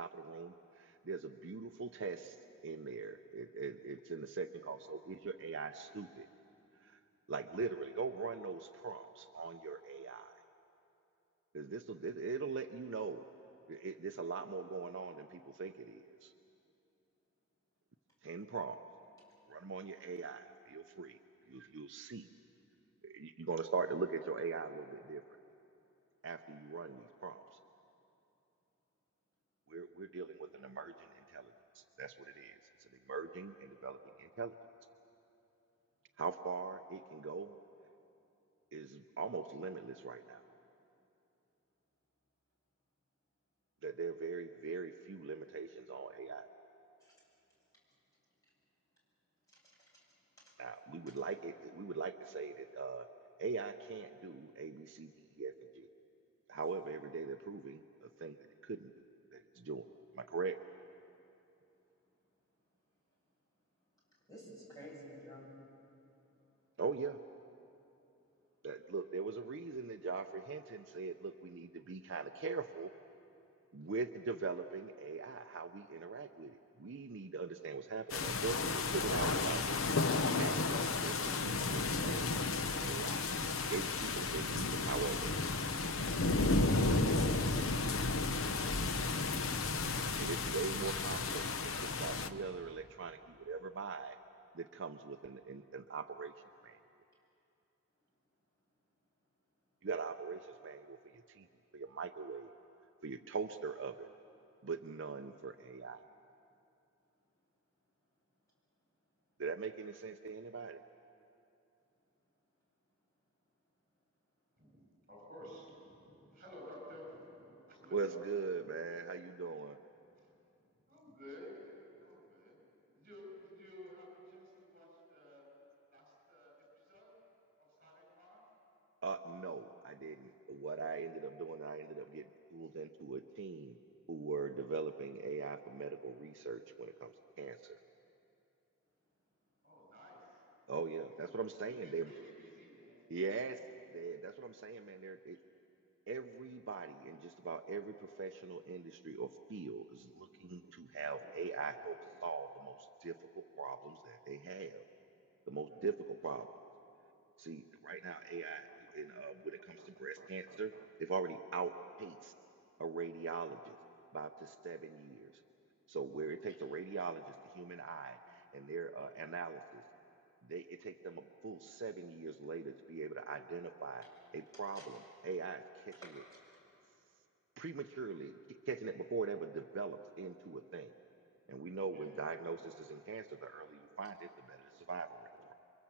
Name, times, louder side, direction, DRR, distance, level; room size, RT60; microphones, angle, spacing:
voice 1, 0.0-2.4 2.6-6.3 6.8-7.0 7.3-10.4 11.5-13.2 13.7-16.3 18.2-18.8 19.5-21.2 21.5-22.3 23.0-25.2 26.2-27.6 29.7-34.6 36.2-37.5 38.7-40.4 43.8-46.5 50.6-53.1 53.4-55.9 56.5-58.4 58.6-58.9 59.3-59.9 60.1-60.6 66.8-67.2 68.6-72.9 73.7-79.9 80.3-85.3 90.2-94.2 94.5-96.3 96.6-96.8 99.8-101.5 101.7-102.5 103.0-104.1 104.6-106.0 109.4-110.8 117.9-119.8 129.0-133.8 134.1-137.8 140.7-142.1 143.1-143.6 143.9-145.4 146.1-154.8 155.5-156.5 157.4-161.7 162.0-162.3 162.8-163.8 164.1-165.3 165.9-169.8 170.4-174.1 174.3-175.9 177.6-178.4 178.7-180.9 181.5-185.5, right 4 dB, 55° right, 7 dB, 0.5 m, -42 dB
voice 2, 64.3-65.5 90.1-90.3 174.7-174.9 176.0-176.2, equal, 15° left, -5 dB, 7.1 m, -53 dB
rain strong with thunders, 78.1-92.3, left 3 dB, 65° left, 0.9 m, -33 dB
voice 3, 114.6-118.2 120.9-121.6 122.0-122.6 122.9-125.5 125.9-126.5 126.9-127.1 127.8-128.4 139.6-140.2 141.0-141.1 141.7-143.0 155.7-155.8 181.9-182.1, left 1 dB, 35° right, 0 dB, 7.3 m, -54 dB
28.0 x 24.0 x 7.3 m, 2.9 s
head